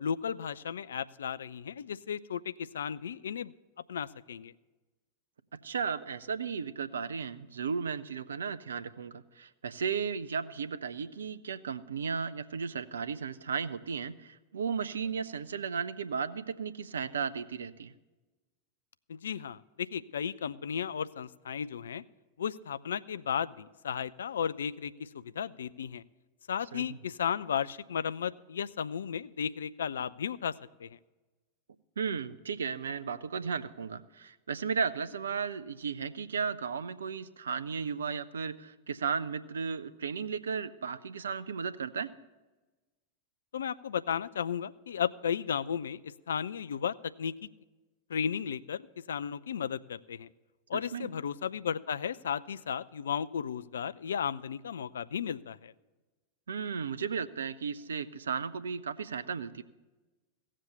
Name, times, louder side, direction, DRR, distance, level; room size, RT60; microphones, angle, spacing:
voice 1, 0.0-3.5 3.9-4.5 19.1-22.0 22.4-26.0 26.5-30.5 30.8-30.9 43.5-46.0 46.3-47.5 48.1-50.3 50.7-55.7, left 8 dB, 65° left, 16 dB, 0.3 m, -34 dB
voice 2, 5.5-17.9 26.7-27.0 32.0-42.1 50.9-51.1 56.5-59.6, right 6 dB, 70° right, 16 dB, 0.5 m, -35 dB
16.0 x 7.5 x 7.0 m, 1.2 s
figure-of-eight pair, 90°, 0 cm